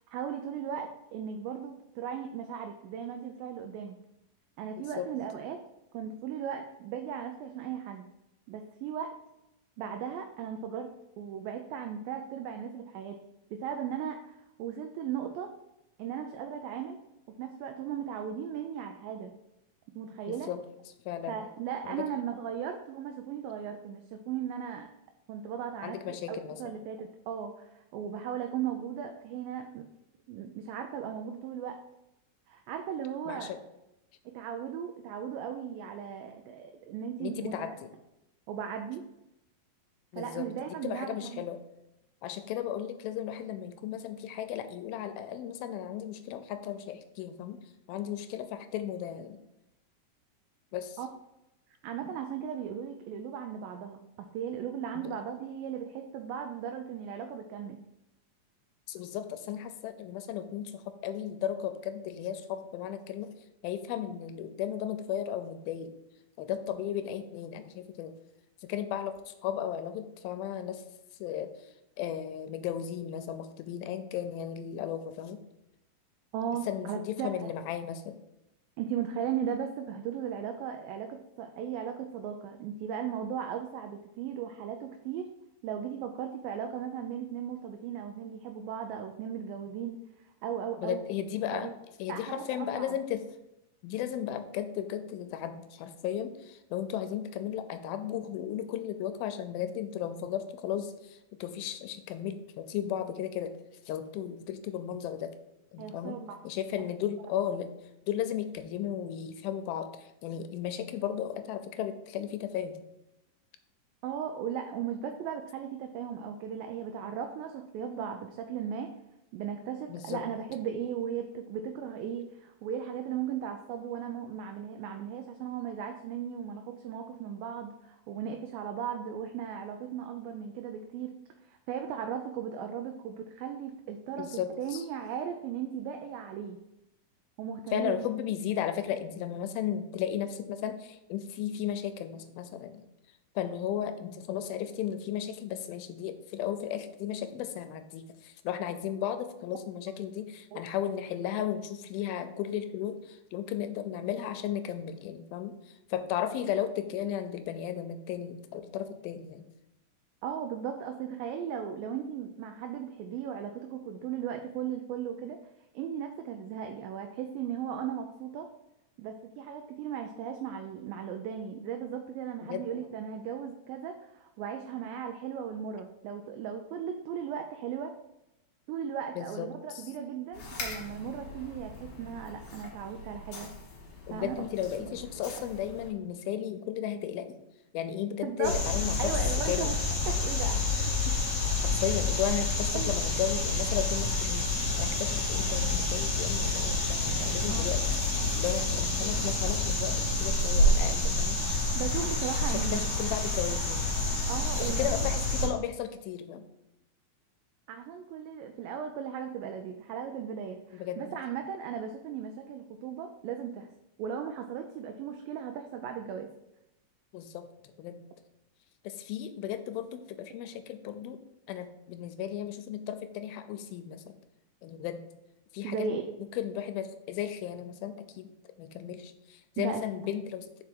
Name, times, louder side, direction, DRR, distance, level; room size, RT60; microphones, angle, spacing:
voice 1, 0.1-4.0 4.6-5.6 5.9-8.1 8.5-9.1 9.8-10.9 11.2-13.2 13.5-14.2 14.6-15.5 16.0-17.0 17.4-19.3 20.0-20.5 21.3-24.9 25.3-29.9 30.3-31.8 32.5-33.5 34.3-37.7 38.5-39.0 40.2-41.5 51.0-51.1 51.8-57.8 76.3-77.5 78.8-85.3 85.6-90.0 90.4-91.0 91.5-91.7 92.1-92.8 105.8-106.4 114.0-118.9 119.3-131.2 131.5-134.3 134.6-136.6 137.4-138.1 150.5-150.6 160.2-165.4 165.8-168.5 169.0-177.9 178.7-183.5 184.1-184.5 188.2-188.5 189.0-189.8 190.1-190.6 190.9-191.1 191.8-191.9 192.7-193.0 197.5-197.7 201.8-202.8 204.2-205.0 207.7-213.7 214.0-216.3 225.6-226.1 229.6-229.8, right 8 dB, 80° right, 5 dB, 2.2 m, -37 dB
voice 2, 4.8-5.1 20.3-20.6 21.1-21.4 21.8-22.1 25.8-26.7 33.3-33.6 37.2-37.9 40.1-41.6 42.2-47.6 47.9-49.4 50.7-51.0 55.0-55.2 58.9-63.3 63.6-65.9 66.4-68.1 68.6-70.8 71.2-71.7 72.0-75.4 76.7-78.2 90.8-91.7 92.0-93.2 93.8-103.6 103.9-105.3 105.7-106.2 106.4-107.7 108.1-112.9 119.9-120.3 134.2-134.9 137.7-142.9 143.4-159.5 172.4-172.7 179.2-179.9 184.1-187.4 187.7-189.1 189.5-189.7 191.6-194.5 194.8-197.8 198.4-201.4 202.4-203.8 204.6-206.4 210.7-211.1 217.1-217.5 217.8-218.0 218.8-221.2 221.5-224.0 224.6-225.1 225.5-225.9 226.2-228.3 228.6-230.5, left 10 dB, 90° left, 9 dB, 2.4 m, -35 dB
sound 1, 180.3-185.9, left 3 dB, 55° left, 1.9 m, -44 dB
sound 2, 188.4-205.5, left 2 dB, 35° left, 1.9 m, -28 dB
5.8 x 4.8 x 4.4 m, 0.88 s
omnidirectional pair, 4.2 m